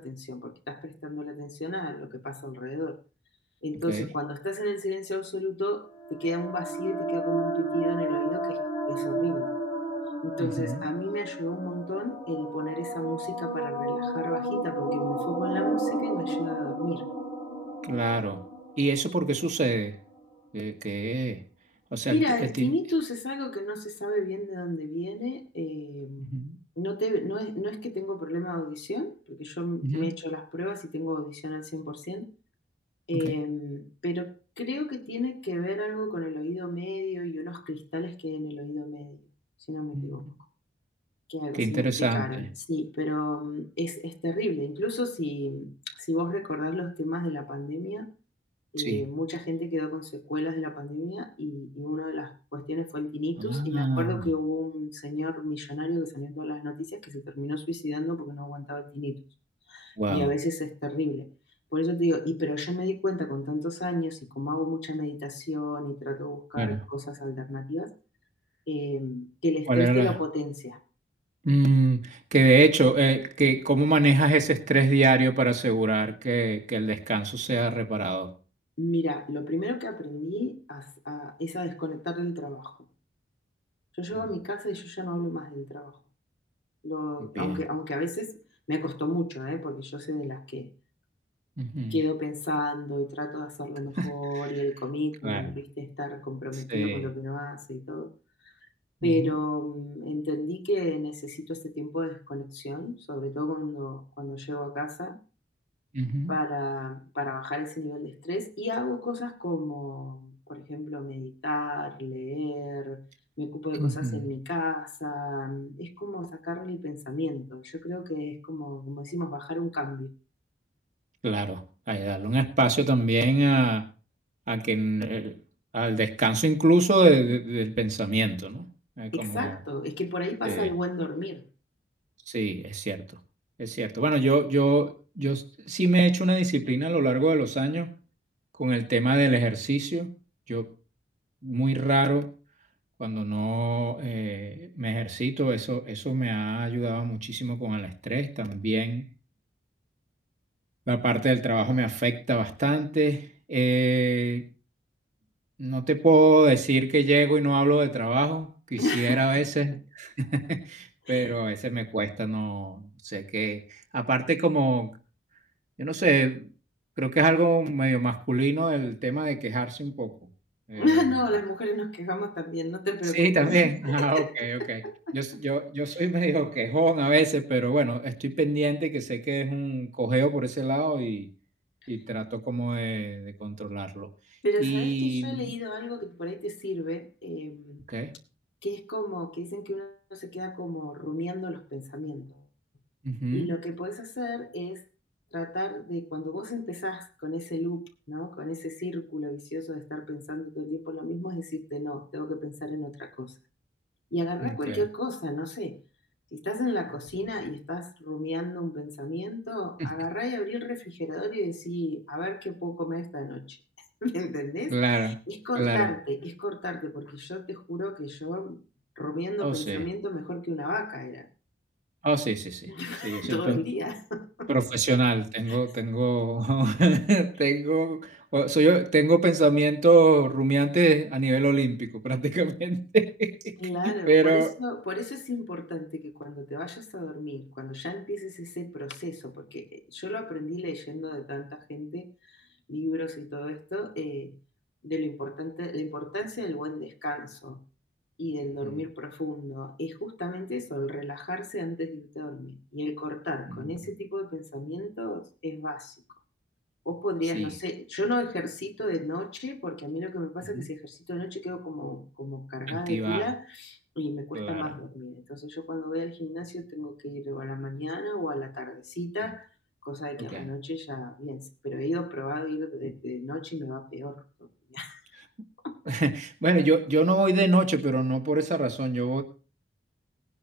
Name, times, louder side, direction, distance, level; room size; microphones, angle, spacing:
voice 1, 0.0-3.0 3.6-8.6 8.9-9.5 10.2-17.0 22.1-26.4 26.8-32.3 33.1-39.2 39.7-40.2 41.3-48.1 48.7-59.2 59.7-61.3 61.7-67.9 68.7-70.8 78.8-82.8 83.9-86.0 86.8-88.4 88.7-90.7 91.9-98.1 99.0-105.2 106.3-113.0 113.4-120.1 129.1-131.4 158.8-159.4 161.1-161.3 170.7-175.2 184.4-187.8 188.6-192.5 193.3-194.8 195.3-203.3 204.1-205.8 206.3-213.6 214.0-218.6 219.0-221.3 222.7-224.5 225.5-225.6 233.6-242.1 242.7-244.3 244.8-247.6 248.2-256.0 256.9-269.5 269.8-274.2 274.7-275.2 275.6-275.8, left 1 dB, 80° left, 2.2 m, -32 dB
sound 1, 6.0-19.6, right 2 dB, 45° left, 4.6 m, -32 dB
voice 2, 10.4-10.8 17.8-18.4 18.8-19.9 20.5-21.4 21.9-22.7 26.2-26.6 29.8-30.1 33.2-33.4 39.9-40.3 41.6-42.4 48.8-49.0 53.4-54.3 60.0-60.3 66.6-66.8 69.7-70.1 71.4-78.3 87.4-87.6 91.6-92.0 94.0-94.1 95.2-95.5 96.7-97.0 105.9-106.3 113.7-114.3 121.2-123.9 124.5-125.3 125.7-128.7 129.0-129.6 130.4-130.7 132.3-133.0 133.6-137.9 138.6-140.1 140.5-140.7 141.4-142.3 143.0-149.0 150.9-154.4 155.6-163.6 163.9-164.9 165.8-166.5 167.0-170.1 170.7-170.8 173.1-174.8 175.1-181.3 181.9-184.1 184.6-185.5 187.9-188.1 193.0-193.5 204.4-204.8 214.7-215.1 215.6-215.9 219.4-219.8 222.0-222.7 223.0-223.6 224.5-233.5 234.1-234.5 248.6-248.7 257.3-257.5 260.5-260.7 262.7-263.3 264.3-264.6 270.3-270.4 275.9-279.2, right 2 dB, 45° right, 2.0 m, -25 dB
19.5 x 10.5 x 3.0 m
head